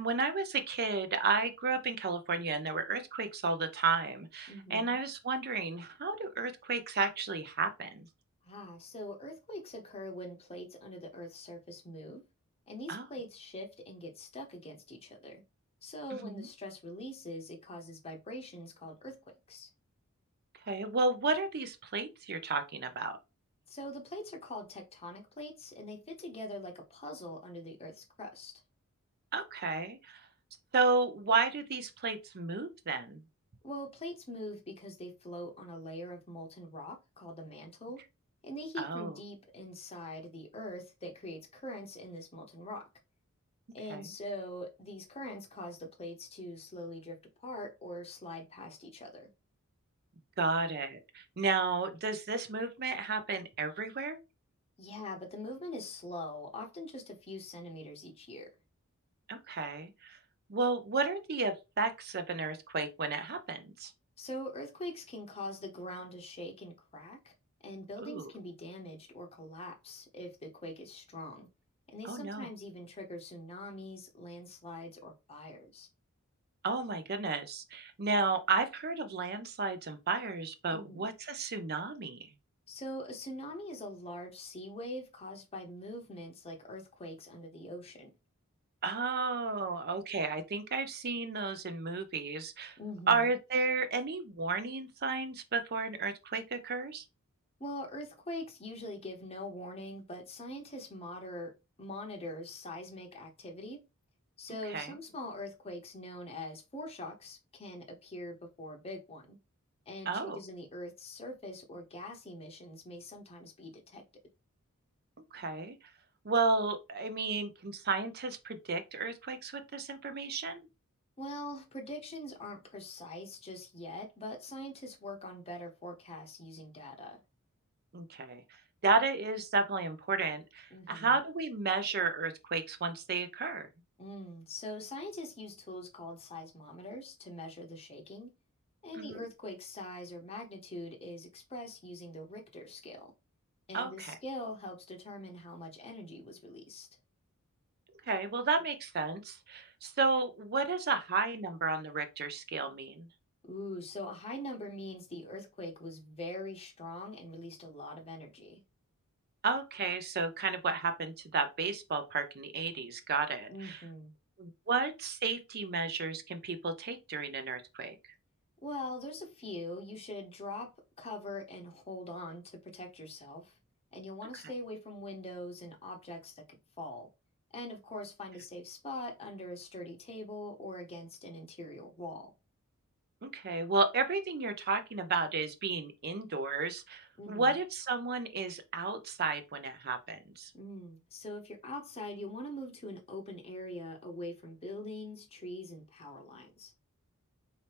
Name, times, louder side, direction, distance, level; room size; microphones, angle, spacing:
voice 1, 0.0-8.1 12.9-13.0 16.2-16.5 20.7-23.1 29.3-30.2 30.7-33.2 38.8-39.1 43.9-44.0 50.4-54.2 59.3-60.2 60.5-63.9 68.0-68.3 72.0-72.5 76.6-82.2 88.8-92.8 93.1-97.0 104.7-104.9 110.1-110.4 115.3-115.8 116.2-120.7 127.9-128.4 128.8-133.7 138.9-139.2 143.7-144.2 148.1-153.1 159.4-163.8 164.4-168.0 183.2-190.5, right 4 dB, 45° right, 0.6 m, -32 dB
voice 2, 4.5-5.0 8.4-12.2 12.7-15.4 15.8-19.2 19.5-19.7 23.7-28.5 33.6-38.0 38.4-42.8 43.7-49.3 54.8-58.5 64.2-67.3 67.6-71.5 71.9-75.9 80.7-81.1 82.7-88.1 92.8-93.3 97.6-101.5 101.8-103.8 104.4-109.4 109.9-114.0 121.2-127.2 130.7-131.2 134.0-138.3 138.8-143.1 143.7-146.9 153.4-158.6 163.5-164.1 168.6-170.7 171.0-173.5 173.9-177.1 177.5-182.3 187.2-187.6 190.5-196.7, left 1 dB, 30° left, 0.8 m, -43 dB
4.2 x 2.8 x 3.2 m
head